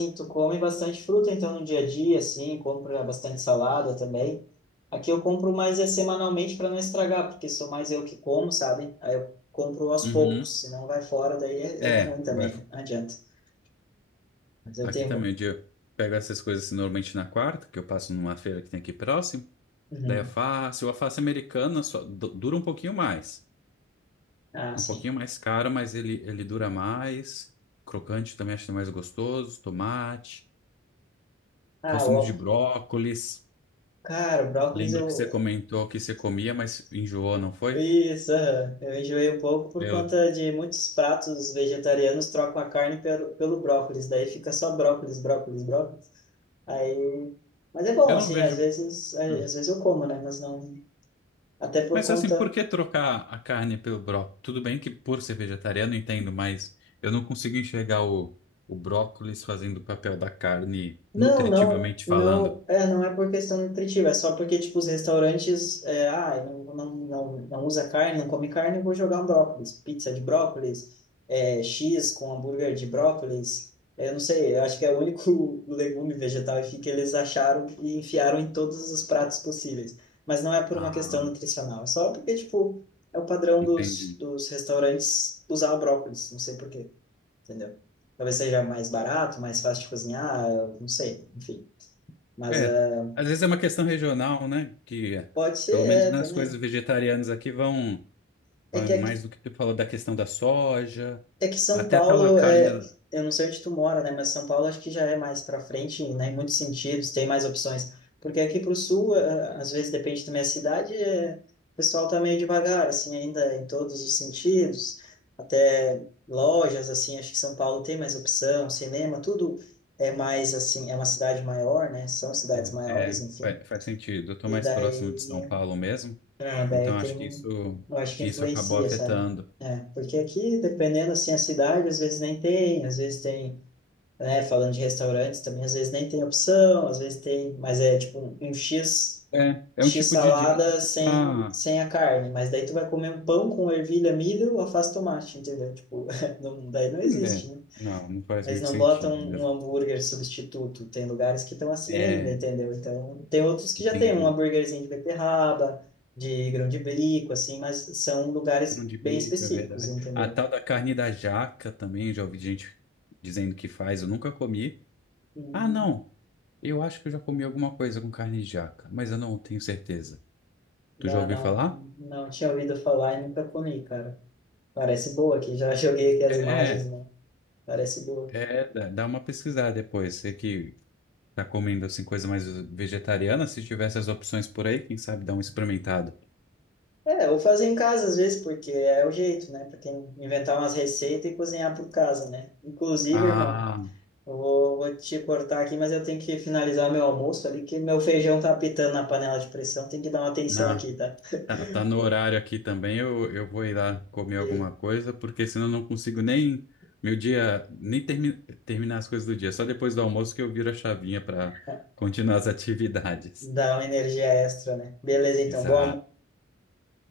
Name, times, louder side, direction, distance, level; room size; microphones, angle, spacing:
voice 1, 0.0-4.4 4.9-13.2 14.7-15.2 19.9-20.3 24.5-25.0 31.8-32.3 34.0-35.3 37.7-46.0 46.7-47.3 47.7-50.8 51.6-52.5 61.1-70.8 71.3-73.7 74.0-79.9 80.3-82.8 83.1-86.9 87.5-87.7 88.2-91.6 92.4-93.2 95.4-96.5 98.7-99.1 101.4-102.8 103.1-107.9 108.2-111.4 111.8-115.1 115.5-119.6 120.0-123.5 124.5-125.5 126.4-127.4 127.9-129.2 129.6-133.6 134.2-139.2 139.8-147.5 147.8-148.0 148.5-155.8 156.2-160.3 165.4-165.8 171.0-174.1 174.8-177.0 177.7-178.3 187.1-193.6 194.3-201.8 204.4-204.6 211.7-211.8 213.4-216.0, left 3 dB, 25° left, 0.6 m, -26 dB
voice 2, 10.0-10.4 11.8-12.6 14.8-15.5 16.0-19.4 20.1-23.4 24.7-27.5 27.9-30.4 31.9-33.4 34.7-37.8 39.8-40.0 48.1-48.6 49.3-49.5 51.9-56.7 57.0-58.3 58.7-62.5 80.7-81.3 83.8-84.1 92.5-92.7 93.2-95.3 95.7-98.0 98.7-101.2 101.7-102.8 122.5-126.2 126.7-127.8 128.2-129.4 139.3-140.6 141.0-141.6 147.0-147.4 147.8-149.4 151.9-152.4 153.9-154.3 158.8-159.9 160.2-162.7 163.2-164.7 165.5-166.0 166.6-170.2 171.0-171.7 176.3-176.8 178.3-180.7 181.4-186.1 193.1-193.9 200.5-200.8 201.5-206.6 207.0-208.4 208.7-211.5 212.0-213.5 215.5-215.9, left 5 dB, 65° left, 0.3 m, -28 dB
7.0 x 3.9 x 3.6 m
head